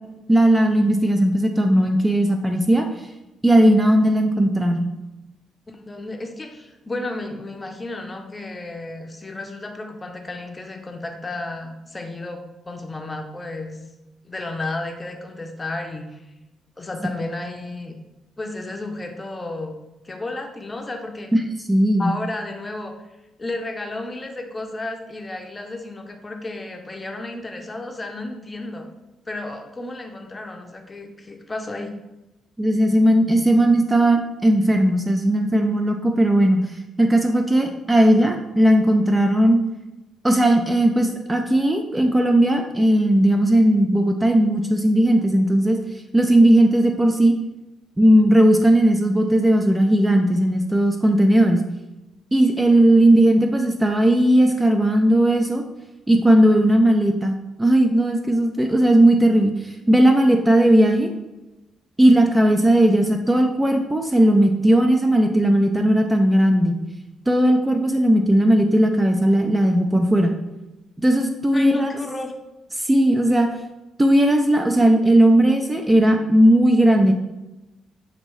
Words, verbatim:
la, la, la investigación pues se tornó en que desaparecía y adivina dónde la encontraron. ¿En dónde? Es que, bueno, me, me imagino, ¿no? Que si resulta preocupante que alguien que se contacta seguido con su mamá, pues de la nada deje de contestar y, o sea, también hay, pues ese sujeto que volátil, ¿no? O sea, porque Sí, ahora de nuevo le regaló miles de cosas y de ahí las designó que porque pues, ella era una interesada, o sea, no entiendo. Pero, ¿cómo la encontraron? O sea, ¿qué, qué pasó ahí? decía ese man, ese man estaba enfermo, o sea, es un enfermo loco, pero bueno, el caso fue que a ella la encontraron, o sea, eh, pues aquí en Colombia, eh, digamos en Bogotá hay muchos indigentes, entonces los indigentes de por sí mm, rebuscan en esos botes de basura gigantes, en estos contenedores. Y el indigente pues estaba ahí escarbando eso y cuando ve una maleta, ay no, es que eso, es te- o sea, es muy terrible, ve la maleta de viaje y la cabeza de ella, o sea, todo el cuerpo se lo metió en esa maleta y la maleta no era tan grande. Todo el cuerpo se lo metió en la maleta y la cabeza la, la dejó por fuera. Entonces Ay, no, qué tuvieras, horror. sí, o sea, tuvieras la, o sea, el, el hombre ese era muy grande,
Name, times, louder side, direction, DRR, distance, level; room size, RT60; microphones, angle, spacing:
voice 1, 0.3-2.9 3.4-4.9 21.3-21.4 21.7-22.1 32.6-39.6 40.2-45.8 46.1-47.3 48.0-51.6 52.3-55.6 56.1-61.1 62.0-66.8 67.3-70.3 71.0-71.9 72.8-73.5 74.0-77.1, right 1 dB, 15° right, 4 dB, 0.4 m, -17 dB
voice 2, 5.7-13.8 14.2-16.3 16.8-18.0 18.4-19.8 20.0-21.3 22.0-22.9 23.4-28.9 29.3-31.9 71.5-72.3, left 2 dB, 25° left, 4 dB, 0.6 m, -32 dB
6.5 x 2.6 x 3.1 m, 0.99 s
cardioid pair, 90°, 0 cm